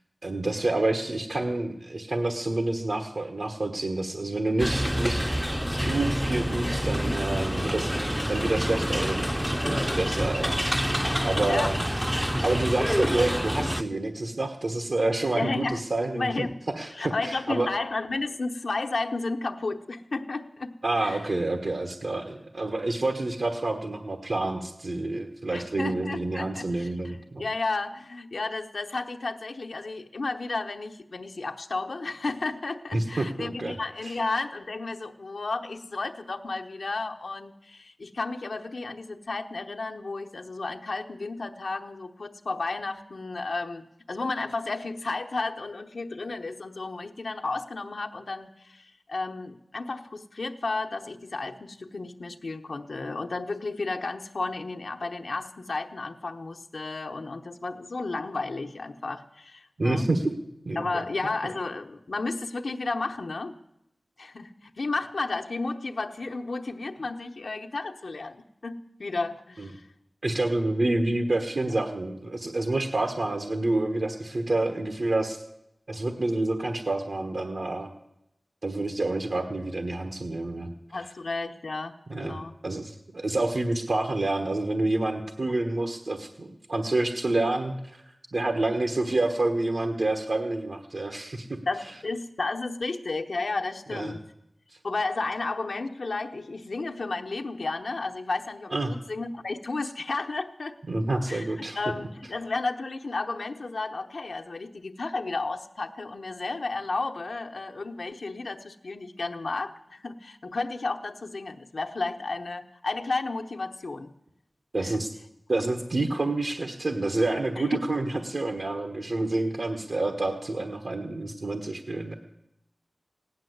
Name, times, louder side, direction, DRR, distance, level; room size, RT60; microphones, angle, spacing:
voice 1, 0.2-7.9 8.3-10.8 11.2-11.8 12.4-16.5 16.8-17.7 20.8-27.4 32.9-33.7 34.0-34.1 59.8-60.3 60.6-61.0 69.6-69.7 70.2-75.4 75.9-77.9 78.6-80.7 82.1-88.0 88.3-91.5 93.9-94.1 94.7-94.8 98.7-98.9 100.9-101.8 114.7-115.1 115.5-122.1, right 2 dB, 75° right, 4 dB, 1.2 m, -28 dB
sound 1, 4.6-13.8, equal, 5° right, 0.5 m, -27 dB
voice 2, 15.3-15.8 16.1-16.6 16.9-20.8 21.0-21.3 25.5-60.1 60.8-63.5 64.2-68.4 68.6-69.9 80.9-82.5 91.7-94.2 94.8-100.7 101.3-101.5 101.7-114.1 114.8-115.0 117.6-117.8, left 3 dB, 85° left, 4 dB, 0.9 m, -33 dB
16.0 x 10.5 x 7.9 m, 0.83 s
wide cardioid pair, 65°, 0 cm